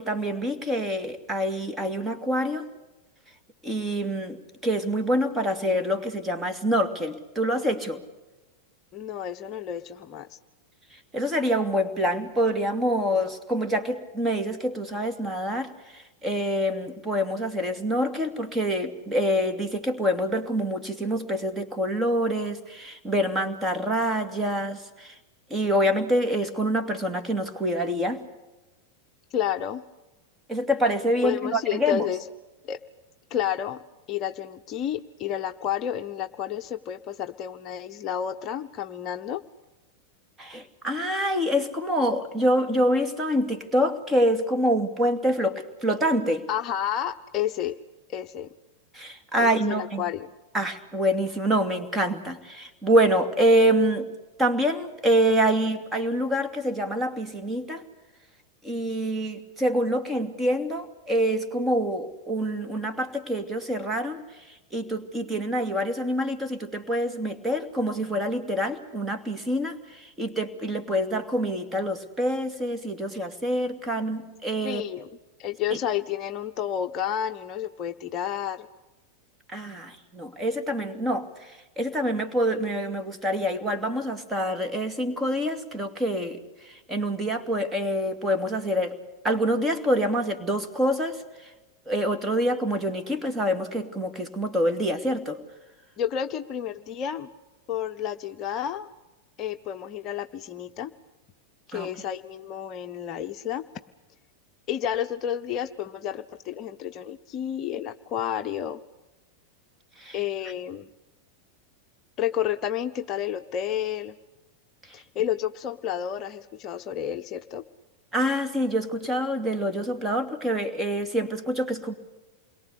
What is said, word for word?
También vi que hay, hay un acuario y mm, que es muy bueno para hacer lo que se llama snorkel. ¿Tú lo has hecho? No, eso no lo he hecho jamás. Eso sería un buen plan. Podríamos, como ya que me dices que tú sabes nadar, em, podemos hacer snorkel porque eh, dice que podemos ver como muchísimos peces de colores, ver mantarrayas y obviamente es con una persona que nos cuidaría. Claro, ¿Ese te parece bien que lo podemos ir agreguemos? entonces, eh, claro, ir a Yonki, ir al acuario. En el acuario se puede pasar de una isla a otra caminando. Ay, es como, yo, yo he visto en TikTok que es como un puente flo- flotante. Ajá, ese, ese, ese Ay, es el no. me- acuario. Ah, buenísimo, no, me encanta. Bueno, em, también eh, hay, hay un lugar que se llama La Piscinita y según lo que entiendo es como un- una parte que ellos cerraron y, tú, y tienen ahí varios animalitos y tú te puedes meter como si fuera literal una piscina y, te, y le puedes dar comidita a los peces y ellos se acercan. eh, Sí, ellos ahí tienen un tobogán y uno se puede tirar. Ay, no, ese también, no, ese también me, pod- me, me gustaría. Igual vamos a estar eh, cinco días, creo que en un día pue- eh, podemos hacer, algunos días podríamos hacer dos cosas, eh, otro día como Johnny pues sabemos que como que es como todo el día, ¿cierto? Yo creo que el primer día, por la llegada, eh, podemos ir a la piscinita, Ah, que ok. es ahí mismo en la isla. Y ya los otros días podemos ya repartirlos entre Johnny Key, el acuario, eh, recorrer también qué tal el hotel, el hoyo soplador, has escuchado sobre él, ¿cierto? Ah, sí, yo he escuchado del hoyo soplador porque eh, siempre escucho que es como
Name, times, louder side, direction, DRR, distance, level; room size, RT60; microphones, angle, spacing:
voice 1, 0.0-2.6 3.6-8.0 11.1-25.1 25.5-28.2 30.5-32.1 40.4-46.4 48.9-50.0 50.5-54.1 54.4-57.8 58.6-64.2 64.7-74.8 79.5-89.0 89.2-91.5 91.9-95.4 101.7-101.9 110.0-110.2 118.1-121.9, equal, 15° right, 6 dB, 2.8 m, -26 dB
voice 2, 8.9-10.4 29.3-29.8 31.2-32.3 32.6-32.8 33.3-33.8 34.1-39.4 46.5-47.8 48.1-48.5 49.4-50.3 74.6-75.1 75.4-78.7 96.0-97.3 97.7-98.9 99.4-100.9 101.7-103.7 104.7-108.8 110.1-110.9 112.2-114.1 114.9-117.6, left 10 dB, 35° left, 6 dB, 0.9 m, -30 dB
28.5 x 22.5 x 8.4 m, 1.1 s
figure-of-eight pair, 90°, 0 cm